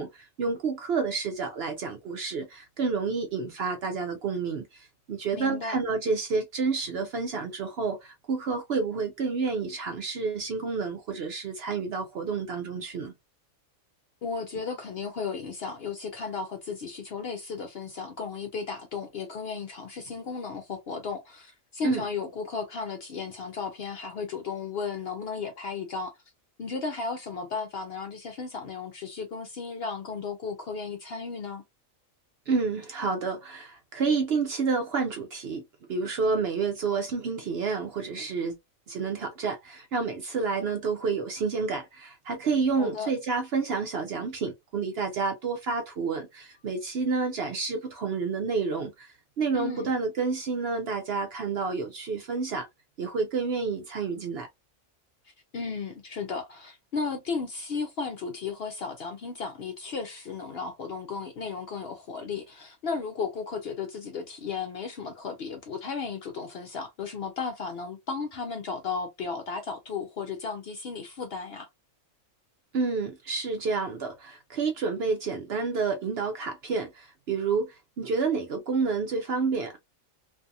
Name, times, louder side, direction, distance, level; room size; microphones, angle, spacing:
voice 1, 0.0-13.1 21.8-22.0 32.5-35.6 35.9-38.6 38.9-52.7 53.0-54.5 72.7-79.8, right 4 dB, 60° right, 0.7 m, -29 dB
voice 2, 5.3-5.8 14.2-26.2 26.6-31.6 42.8-43.1 49.5-49.9 55.5-71.7, left 5 dB, 60° left, 0.6 m, -34 dB
2.7 x 2.5 x 2.3 m
omnidirectional pair, 1.4 m